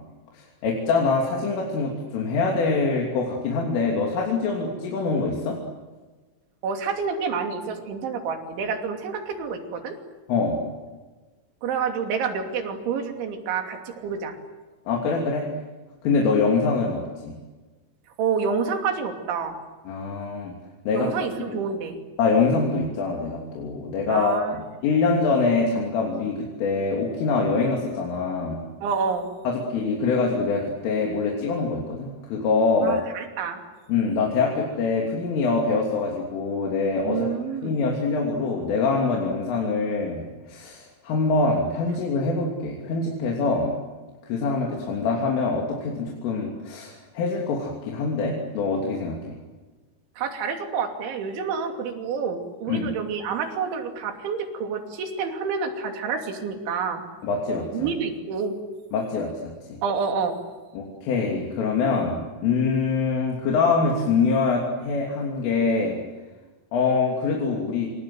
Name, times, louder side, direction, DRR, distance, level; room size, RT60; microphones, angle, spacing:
voice 1, 0.3-5.6 10.3-10.6 14.9-15.5 16.0-17.4 19.9-20.5 20.9-21.1 21.5-21.6 22.2-28.6 29.5-33.0 33.9-37.3 37.6-43.8 44.3-49.4 52.7-52.9 57.2-57.9 58.9-59.8 60.8-66.0 66.7-67.9, left 4 dB, 90° left, -1 dB, 5.6 m, -24 dB
voice 2, 6.6-9.9 11.6-14.4 18.2-19.6 20.9-22.0 24.1-24.6 28.8-29.3 32.8-33.6 37.0-37.8 50.2-57.0 57.7-58.5 59.8-60.4, right 6 dB, 70° right, 4 dB, 5.2 m, -28 dB
27.0 x 26.5 x 7.9 m, 1.2 s
omnidirectional pair, 5.6 m